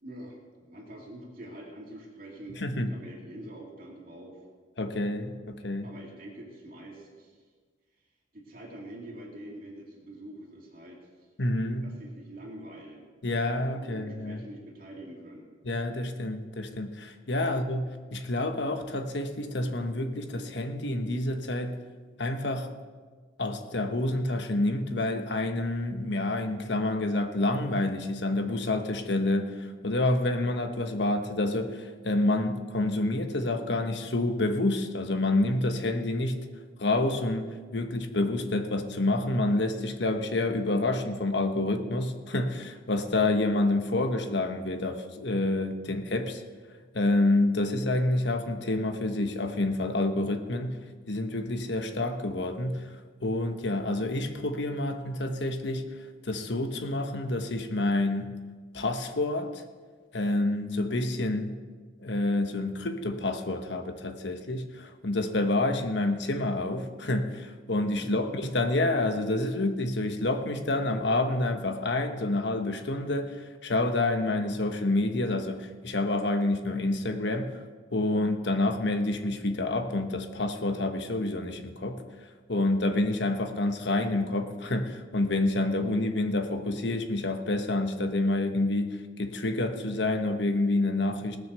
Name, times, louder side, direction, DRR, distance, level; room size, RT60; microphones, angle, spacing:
voice 1, 0.0-4.4 5.8-7.4 8.3-11.1 11.8-13.1 13.6-15.5 17.4-17.5 68.0-68.3, right 1 dB, 50° right, -2 dB, 2.5 m, -45 dB
voice 2, 2.6-2.9 4.8-5.9 11.4-11.9 13.2-14.4 15.6-21.8 22.2-22.7 23.4-36.4 36.8-46.4 46.9-50.8 51.1-52.8 53.2-55.8 56.2-58.3 58.7-59.6 60.1-61.6 62.0-77.5 77.9-82.0 82.5-91.4, left 2 dB, 70° left, 7 dB, 1.1 m, -28 dB
18.5 x 6.4 x 6.8 m, 1.5 s
head